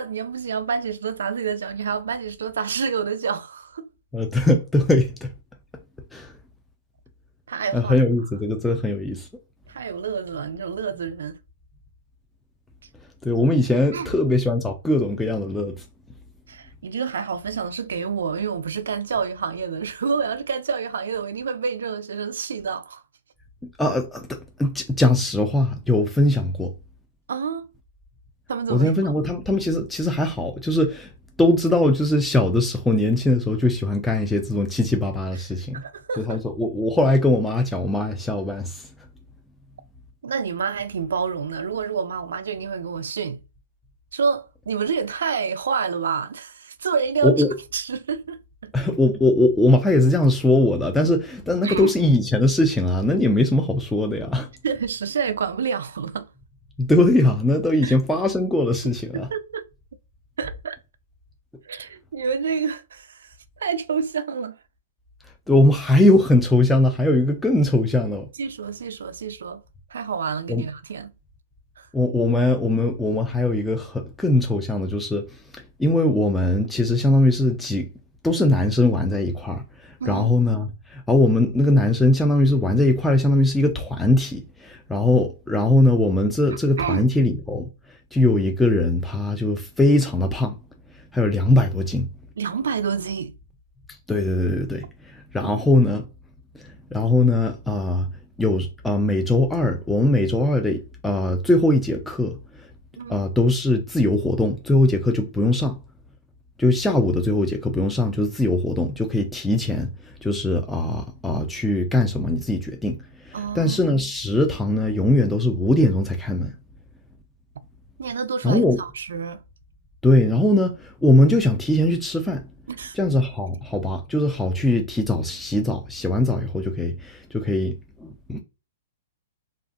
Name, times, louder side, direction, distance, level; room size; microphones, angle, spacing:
voice 1, 0.0-3.9 7.5-8.1 9.7-11.4 13.9-14.1 16.5-23.0 27.3-27.7 28.5-29.1 35.7-36.4 40.2-43.4 44.1-47.4 47.7-48.7 51.6-51.9 54.6-56.3 57.8-58.0 58.8-59.7 60.4-60.8 61.7-63.3 63.6-64.6 68.4-69.6 69.9-71.1 71.8-71.9 80.0-80.3 86.8-87.1 92.4-93.3 95.4-95.5 103.0-103.3 113.3-113.8 118.0-119.4 122.7-123.0, right 6 dB, 80° right, 0.3 m, -28 dB
voice 2, 4.1-5.3 6.1-6.3 7.7-9.3 13.2-15.8 23.8-26.7 28.7-31.1 31.4-35.8 36.2-38.8 47.2-47.5 48.7-54.5 56.8-59.3 65.5-68.3 70.5-70.6 71.9-75.3 75.8-77.9 78.2-79.6 80.1-87.7 88.1-90.6 91.1-92.1 94.1-94.8 95.3-96.1 96.6-98.1 98.4-102.4 103.1-105.8 106.6-109.9 110.2-113.0 113.3-116.5 118.4-118.8 120.0-122.4 122.9-127.7 128.0-128.4, left 1 dB, 5° left, 0.4 m, -20 dB
2.4 x 2.4 x 2.4 m
hypercardioid pair, 130°, 0 cm